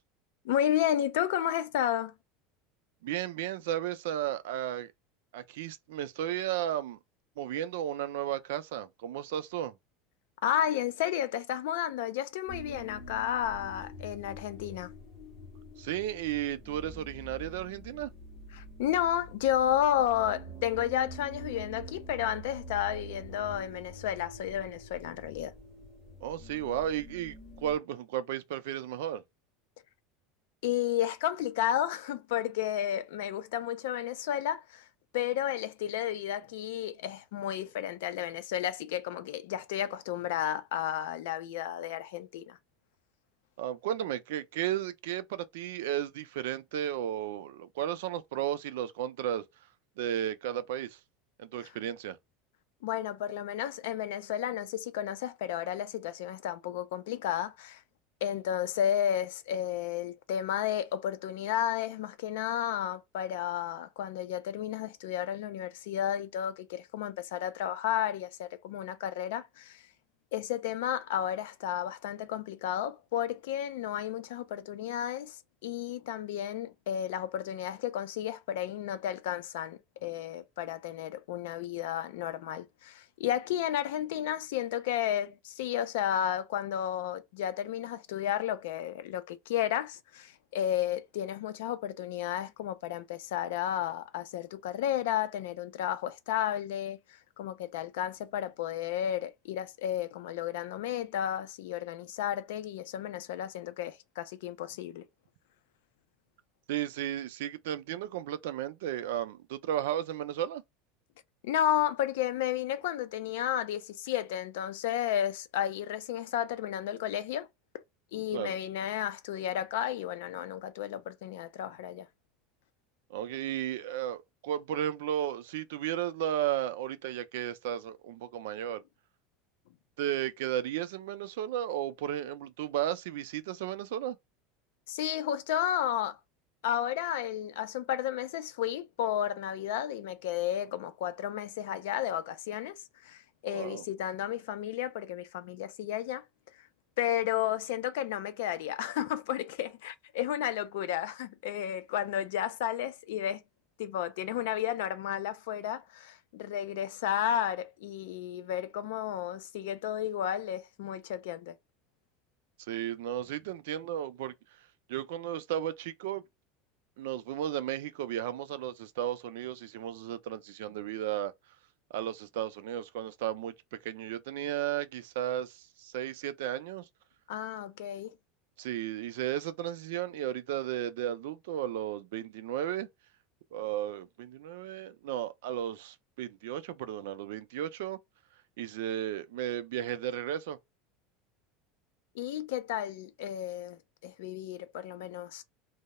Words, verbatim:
Muy bien, ¿y tú cómo has estado? Bien, bien, sabes, Ah, ah, aquí es- me estoy am, moviendo a una nueva casa. ¿Cómo estás tú? Ay, ¿en serio? ¿Te estás mudando? Yo estoy muy bien acá en Argentina. Sí, ¿y tú eres originaria de Argentina? No, yo tengo ya ocho años viviendo aquí, pero antes estaba viviendo en Venezuela. Soy de Venezuela en realidad. Oh, sí, wow. ¿Y, y cuál, cuál país prefieres mejor? Y es complicado porque me gusta mucho Venezuela, pero el estilo de vida aquí es muy diferente al de Venezuela, así que como que ya estoy acostumbrada a la vida de Argentina. Ah, cuéntame, ¿qué, qué, es- qué para ti es diferente o cuáles son los pros y los contras de cada país en tu experiencia? Bueno, por lo menos en Venezuela, no sé si conoces, pero ahora la situación está un poco complicada. Entonces, eh, el tema de oportunidades, más que nada para cuando ya terminas de estudiar en la universidad y todo, que quieres como empezar a trabajar y hacer como una carrera, ese tema ahora está bastante complicado porque no hay muchas oportunidades y también eh, las oportunidades que consigues por ahí no te alcanzan eh, para tener una vida normal. Y aquí en Argentina siento que sí, o sea, cuando ya terminas de estudiar lo que, lo que quieras, eh, tienes muchas oportunidades como para empezar a, a hacer tu carrera, tener un trabajo estable, como que te alcance para poder ir a- eh, como logrando metas y organizarte, y eso en Venezuela siento que es casi que imposible. Sí, sí, sí, te entiendo completamente. Am, ¿tú trabajabas en Venezuela? No, porque me vine cuando tenía diecisiete, entonces ahí recién estaba terminando el colegio y me Claro. vine a estudiar acá y bueno, no, nunca tuve la oportunidad de trabajar allá. Ok, y, eh, cu- por ejemplo, si tuvieras la, ahorita ya que estás un poco mayor, ¿te quedarías en Venezuela? O, por ejemplo, ¿tú vas y visitas a Venezuela? Sí, justo ahora, el- hace un par de meses fui por Navidad y me quedé como cuatro meses allá de vacaciones, eh, Wow. visitando a mi familia porque mi familia sigue allá, pero siento que no me quedaría porque es una locura. Eh, cuando ya sales y ves, tipo, tienes una vida normal afuera, regresar y ver cómo sigue todo igual es muy choqueante. Sí, no, sí te entiendo, porque yo cuando estaba chico nos fuimos de México, viajamos a los Estados Unidos, hicimos esa transición de vida a los Estados Unidos cuando estaba muy pequeño. Yo tenía quizás seis, siete años. Ah, ok. Sí, hice esa transición y ahorita de, de adulto a los veintinueve, ah, veintinueve, no, a los veintiocho, perdón, a los veintiocho hice, me viajé de regreso. ¿Y qué tal eh, es vivir, por lo menos?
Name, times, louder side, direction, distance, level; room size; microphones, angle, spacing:
voice 1, 0.4-2.1 10.4-14.9 18.5-25.5 30.6-34.8 35.1-42.6 52.8-57.8 58.2-69.8 70.3-105.0 111.4-117.5 118.1-122.1 134.9-136.2 136.6-146.2 147.0-153.4 153.8-161.6 177.3-178.1 192.2-195.4, left 11 dB, 85° left, 0.4 m, -32 dB
voice 2, 3.0-4.9 5.3-7.0 7.4-9.8 15.8-18.1 26.2-29.2 43.6-49.4 50.0-51.0 51.4-52.2 106.7-110.6 118.3-118.6 123.1-128.8 130.0-134.2 143.5-143.8 162.7-166.2 167.0-171.3 171.9-176.9 178.6-182.9 183.5-188.0 188.6-190.6, right 11 dB, 85° right, 0.4 m, -34 dB
sound 1, 12.5-27.7, equal, ahead, 0.9 m, -46 dB
2.2 x 2.0 x 2.8 m
supercardioid pair, 180°, 0 cm